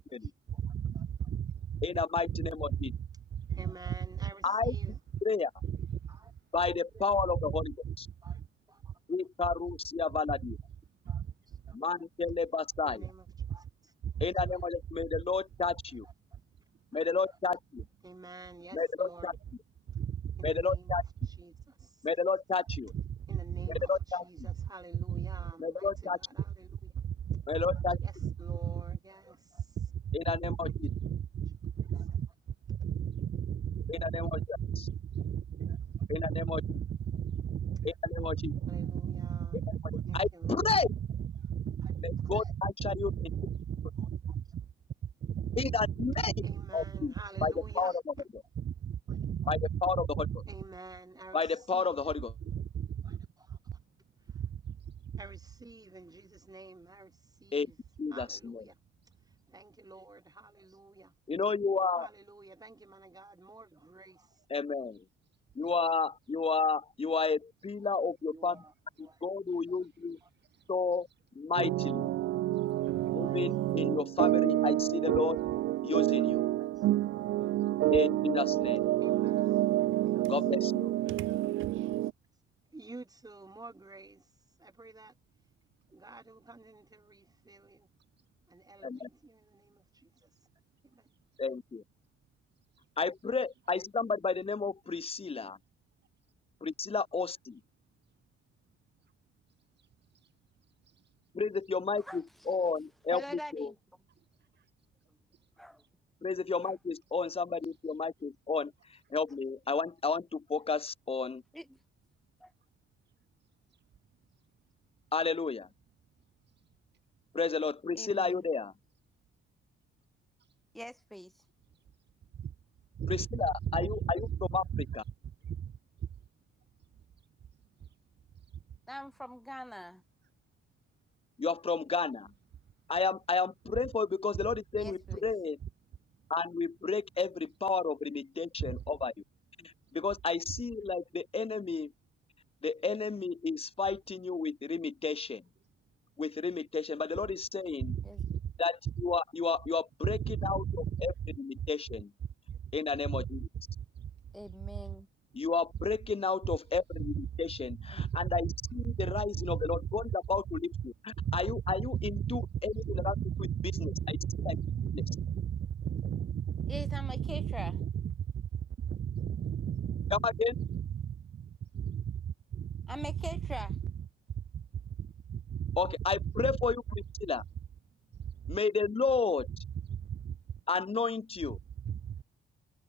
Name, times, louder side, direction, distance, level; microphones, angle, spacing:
voice 1, 0.5-2.0 2.3-4.3 4.7-4.9 5.6-6.4 7.4-8.5 8.8-8.9 10.3-10.5 11.1-11.7 13.4-13.6 14.0-14.5 15.0-15.2 16.3-16.4 19.9-20.8 22.7-23.9 24.4-24.7 25.1-25.5 26.7-29.0 29.8-32.3 32.7-44.7 45.0-47.1 47.4-47.5 48.6-50.5 52.4-53.8 54.3-55.2 65.6-65.7 69.5-70.7 72.5-72.9 81.2-81.4 81.7-82.0 88.2-88.3 88.9-89.1 90.2-90.3 91.1-91.4 92.7-92.9 99.8-100.3 100.6-101.1 104.2-104.7 105.3-105.5 105.8-105.9 107.9-108.0 113.7-113.8 116.5-116.7 120.4-120.6 121.7-121.8 122.3-122.5 122.9-125.0 125.2-126.3 126.8-127.3 127.8-128.0 128.3-128.6 134.3-134.5 135.1-135.2 135.6-135.7 138.6-138.8 147.7-148.5 148.9-149.0 150.0-151.7 152.5-152.7 153.0-155.0 155.8-155.9 156.4-156.6 156.9-160.0 160.3-160.9 161.2-176.7 177.2-177.5 178.1-178.6 179.5-180.6 181.4-182.2, right 9 dB, 60° right, 5.5 m, -36 dB
voice 2, 1.8-2.9 4.4-4.8 5.2-5.5 6.5-8.1 9.1-10.6 11.7-13.1 14.2-16.1 16.9-17.8 18.7-19.3 20.4-21.0 22.0-22.9 23.9-24.2 25.6-26.2 27.5-28.0 30.1-30.7 33.9-34.4 36.1-36.6 38.0-38.5 40.2-40.9 42.0-43.1 45.6-46.3 46.7-47.1 47.4-47.9 49.5-50.3 51.3-52.3 57.5-57.7 58.0-58.6 61.3-62.1 64.5-65.0 65.6-68.6 69.0-70.2 70.7-71.1 71.4-72.1 73.1-75.4 75.8-76.4 77.9-78.8 80.3-80.9 88.8-89.1 91.4-91.8 93.0-95.6 96.6-97.6 101.3-103.2 103.5-103.7 106.2-108.7 109.1-111.4 115.1-115.7 117.3-118.7 123.1-124.3 124.5-124.6 124.9-125.0 131.4-132.3 132.9-135.6 136.3-139.1 139.6-141.9 142.6-145.4 146.2-147.9 148.6-148.7 149.0-150.6 151.0-151.1 151.4-151.9 152.7-153.4 155.3-163.1 163.8-164.2 164.5-164.6 170.1-170.5 175.8-176.8 177.2-177.4 178.5-179.5 180.7-181.6, left 4 dB, 30° left, 1.9 m, -32 dB
voice 3, 3.5-5.0 6.1-6.3 6.9-7.1 8.2-8.4 8.7-8.9 11.1-11.2 11.7-12.0 12.8-13.6 14.2-14.6 15.9-16.1 16.9-17.4 18.0-19.4 20.4-21.5 21.8-22.1 22.6-22.7 23.3-26.7 28.0-29.8 31.9-32.0 35.7-35.8 38.7-39.6 40.1-40.8 42.3-42.5 44.0-44.1 46.4-48.3 50.5-52.1 53.0-53.6 54.2-54.4 55.2-57.8 58.1-58.8 59.2-61.1 62.0-64.4 68.3-68.7 69.0-69.2 69.7-69.8 70.2-70.3 72.4-72.5 73.2-73.4 76.1-76.3 76.6-76.9 77.1-77.3 77.8-77.9 79.0-79.8 80.1-80.3 82.0-82.1 82.7-85.1 85.9-87.9 88.5-90.5 90.8-91.1, right 2 dB, 20° right, 7.2 m, -52 dB
sound 1, 71.6-82.1, right 15 dB, 80° right, 1.1 m, -29 dB
voice 4, 102.0-102.5 103.1-103.8 105.6-105.8 106.6-106.7 111.5-111.8 112.4-112.5 118.0-118.4 120.7-121.3 128.9-130.0 134.8-135.3 148.0-148.2 154.3-155.1 166.7-167.7 172.9-173.7, equal, ahead, 5.7 m, -43 dB
cardioid pair, 90°, 20 cm